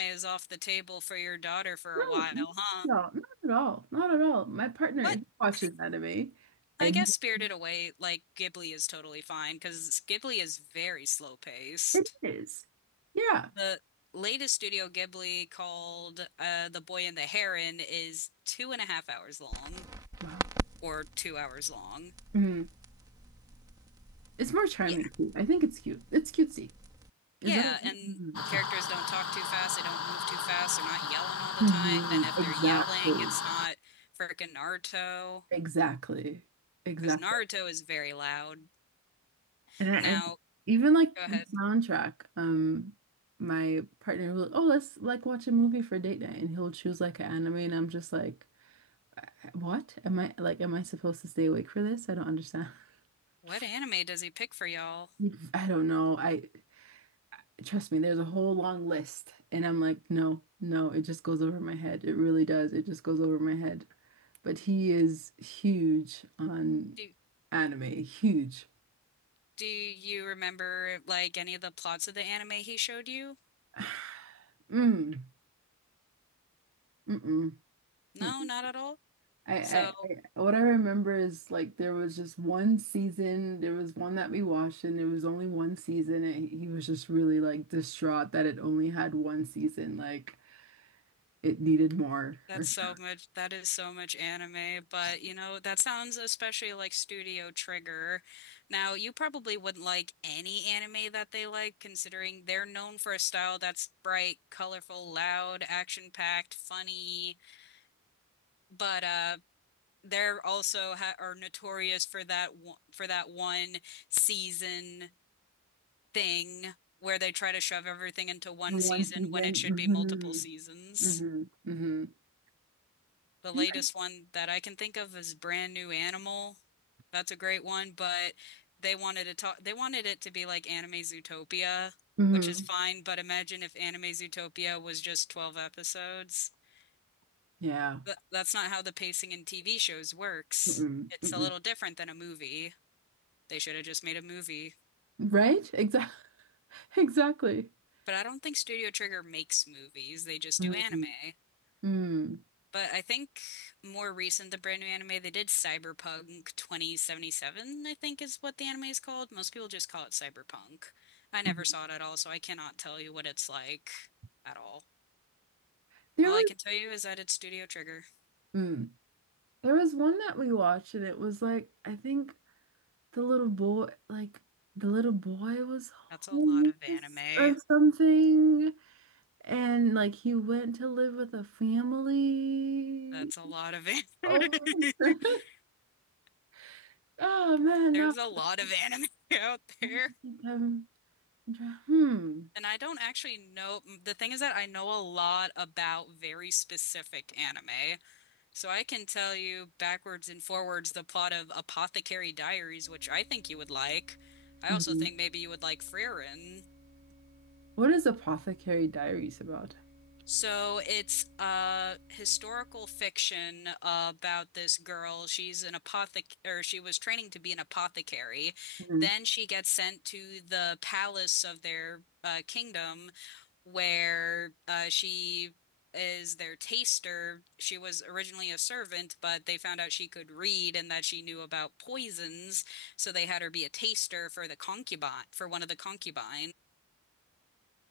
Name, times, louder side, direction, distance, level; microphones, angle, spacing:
voice 1, 0.0-2.9 5.0-5.2 5.5-5.7 6.8-12.0 13.6-13.8 14.1-19.9 20.8-22.1 24.9-25.0 27.5-28.2 28.5-35.4 37.0-38.7 39.7-40.4 41.2-41.4 53.4-55.1 67.0-67.1 69.6-73.4 78.1-79.0 79.6-80.1 92.5-107.8 108.7-109.4 110.0-115.1 116.1-116.7 117.0-121.2 123.4-126.6 127.1-131.9 132.4-136.5 138.1-140.8 141.2-142.7 143.5-144.7 148.1-151.3 152.7-164.1 164.4-164.8 166.2-168.1 176.2-177.5 183.1-185.4 187.9-190.1 192.6-198.2 198.5-204.3 204.6-206.6 210.3-225.5 225.9-236.5, left 9 dB, 45° left, 0.5 m, -35 dB
voice 2, 2.0-2.5 2.8-6.3 6.8-7.1 11.9-12.5 13.1-13.5 20.2-20.4 22.3-22.7 24.4-26.7 27.4-27.7 28.0-28.5 31.6-33.3 35.5-36.4 36.9-37.4 39.8-40.2 40.7-42.9 43.4-48.4 49.2-52.8 55.2-56.5 57.6-59.1 59.5-63.8 64.4-67.0 67.5-68.6 73.8-74.3 74.7-75.3 77.1-77.5 78.2-78.5 79.5-90.2 91.4-92.9 118.7-120.5 121.0-122.1 123.5-123.7 132.2-132.7 137.6-138.0 140.7-141.5 145.2-146.2 146.7-147.7 150.6-151.1 151.8-152.4 161.5-161.6 166.2-166.5 168.5-168.9 169.6-172.3 173.1-174.3 174.8-176.0 176.3-177.0 177.3-178.7 179.4-183.5 184.2-184.4 184.7-185.4 186.6-186.8 187.2-188.1 189.9-190.0 190.2-190.9 191.5-192.5 204.7-205.1 207.8-209.7 218.9-219.1, right 3 dB, 65° right, 0.7 m, -29 dB
sound 1, 19.5-27.1, right 1 dB, 15° right, 1.7 m, -44 dB
sound 2, 28.3-33.7, left 7 dB, 80° left, 1.3 m, -35 dB
sound 3, 202.8-213.0, equal, 35° right, 3.2 m, -59 dB
head